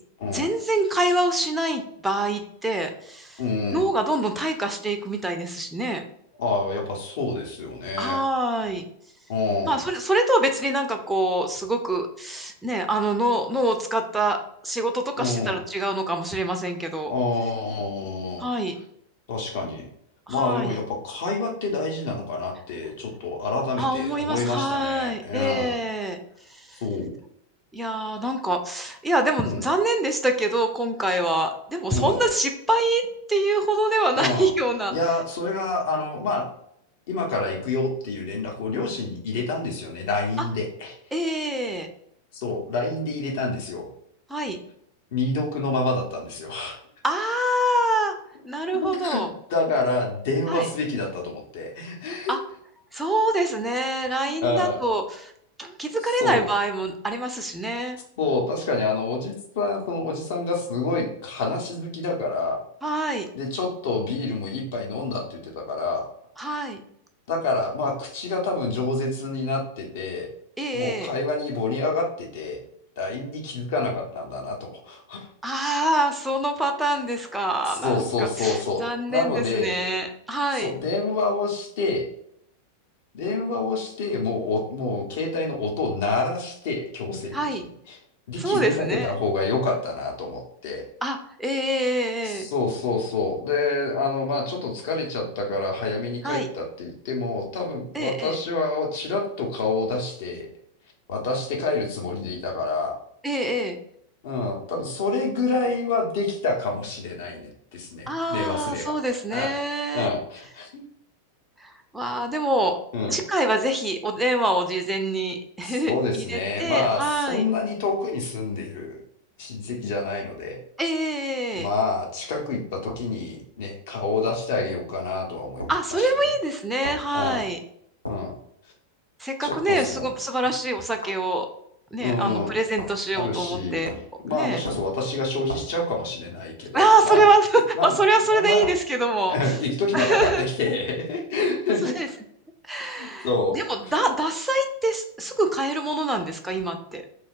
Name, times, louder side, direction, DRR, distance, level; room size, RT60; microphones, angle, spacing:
voice 1, 0.3-3.4 3.7-6.0 8.0-8.8 9.7-17.1 18.4-18.8 20.3-20.8 23.8-26.2 26.5-26.8 27.7-34.9 40.4-40.5 41.1-41.9 44.3-44.6 47.0-48.2 48.4-49.3 50.5-50.7 52.3-52.4 52.9-55.3 55.6-58.0 62.8-63.3 66.4-66.8 70.6-71.1 75.4-80.7 87.3-87.6 88.4-89.2 91.0-92.5 96.2-96.5 97.9-98.4 103.2-103.8 108.1-110.1 111.6-112.8 113.1-117.4 120.8-121.7 125.7-127.6 129.2-131.5 131.9-133.9 134.3-134.6 136.7-139.4 139.9-140.5 141.8-142.1 142.7-143.3 143.5-147.0, right 1 dB, 5° right, 4 dB, 0.5 m, -25 dB
voice 2, 3.4-3.8 6.4-8.2 9.3-9.7 15.2-15.6 17.1-18.5 19.3-19.9 20.3-25.7 26.8-27.1 29.4-29.6 31.9-32.2 34.2-34.5 34.9-36.5 37.1-41.0 42.3-43.9 45.1-46.8 48.7-49.2 49.5-52.3 54.2-54.8 56.2-56.4 58.2-62.6 63.3-66.1 67.3-70.3 70.7-72.6 73.0-75.3 77.7-79.8 80.5-82.1 83.1-87.4 87.9-88.0 88.3-90.8 92.2-100.5 101.1-102.9 104.2-108.9 109.3-109.6 109.9-110.8 112.9-113.2 115.6-119.0 119.4-120.6 121.6-125.7 126.0-126.1 127.1-127.4 128.0-128.3 129.4-130.1 132.0-132.5 133.2-133.8 134.2-137.3 137.8-137.9 138.3-138.7 139.3-142.0 143.0-143.9, left 3 dB, 55° left, 1 dB, 0.8 m, -27 dB
sound 1, 122.9-123.1 124.3-124.5 125.6-125.8 126.8-127.1 128.0-128.3 129.5-129.7 131.0-131.2 132.8-133.1 133.8-134.1 134.6-135.0 135.5-135.8 137.2-137.4 138.6-138.9 140.2-140.5, equal, 85° left, 0.4 m, -34 dB
3.2 x 2.8 x 2.4 m, 0.70 s
figure-of-eight pair, 90°, 0 cm